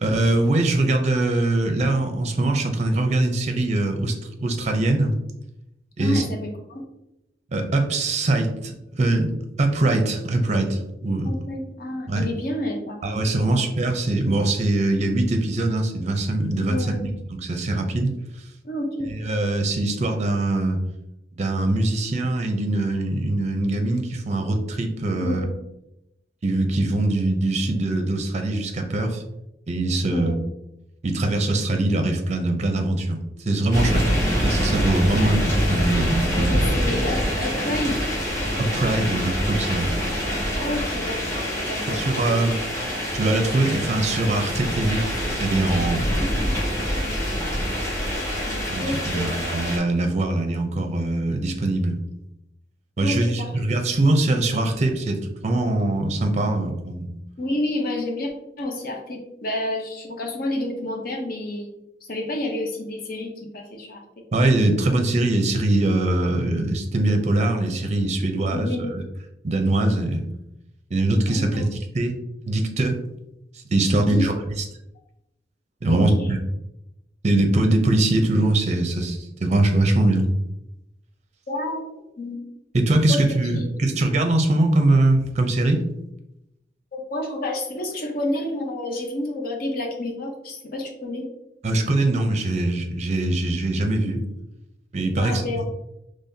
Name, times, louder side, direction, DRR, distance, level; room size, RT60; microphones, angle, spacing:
voice 1, 0.0-5.1 6.0-6.2 7.5-11.3 12.1-12.3 13.0-17.1 17.4-18.1 19.1-20.8 21.4-25.4 26.4-29.2 29.7-30.3 31.0-34.1 34.4-36.6 37.2-37.3 38.6-39.9 41.9-42.6 43.1-45.1 45.4-46.1 48.7-51.9 53.0-57.1 64.3-68.7 69.4-70.2 70.9-72.2 72.4-73.0 73.7-74.6 75.8-76.4 77.2-80.3 82.7-85.8 91.6-94.2 94.9-95.6, right 2 dB, 40° right, 4 dB, 0.6 m, -22 dB
voice 2, 6.0-6.8 11.2-13.6 16.7-17.0 18.6-19.1 25.2-25.5 30.1-30.4 36.3-38.0 40.6-42.6 46.2-46.6 47.0-47.2 48.2-49.3 53.0-53.5 57.4-58.3 58.6-61.7 62.0-64.0 68.5-69.0 71.3-71.6 73.9-74.3 75.9-76.3 81.5-81.8 82.2-82.4 83.1-83.6 86.9-91.3 95.2-95.6, left 1 dB, 50° left, 1 dB, 0.8 m, -30 dB
sound 1, 33.7-49.8, equal, 15° left, 1.3 m, -25 dB
4.0 x 3.2 x 2.7 m, 0.87 s
head